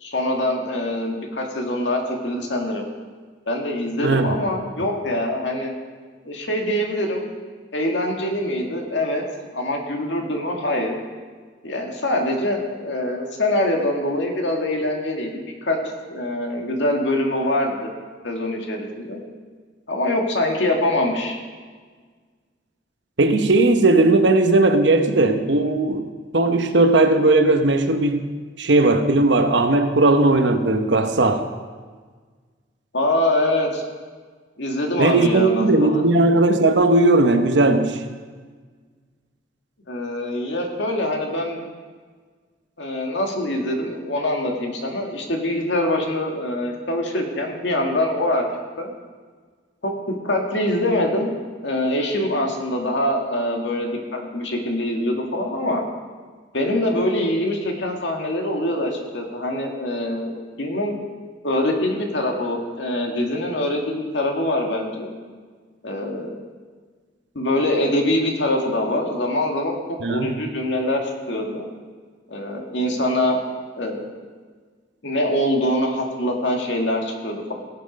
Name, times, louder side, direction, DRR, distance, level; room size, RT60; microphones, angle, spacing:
voice 1, 0.0-2.8 3.5-5.7 6.2-7.3 7.7-9.2 9.5-10.9 11.6-15.8 16.1-17.9 18.2-19.2 19.9-21.4 32.9-33.8 34.6-36.0 39.9-41.6 42.8-48.4 48.8-48.9 49.8-51.3 51.6-55.8 56.5-61.0 61.4-65.1 65.8-66.3 67.4-71.7 72.3-73.4 73.7-74.1 75.0-77.5, left 1 dB, 70° left, 1 dB, 2.0 m, -24 dB
voice 2, 4.0-4.3 23.2-26.1 26.3-28.3 28.6-31.5 35.0-38.0 70.0-70.4, right 2 dB, 70° right, 7 dB, 1.0 m, -17 dB
18.0 x 7.6 x 5.3 m, 1.5 s
head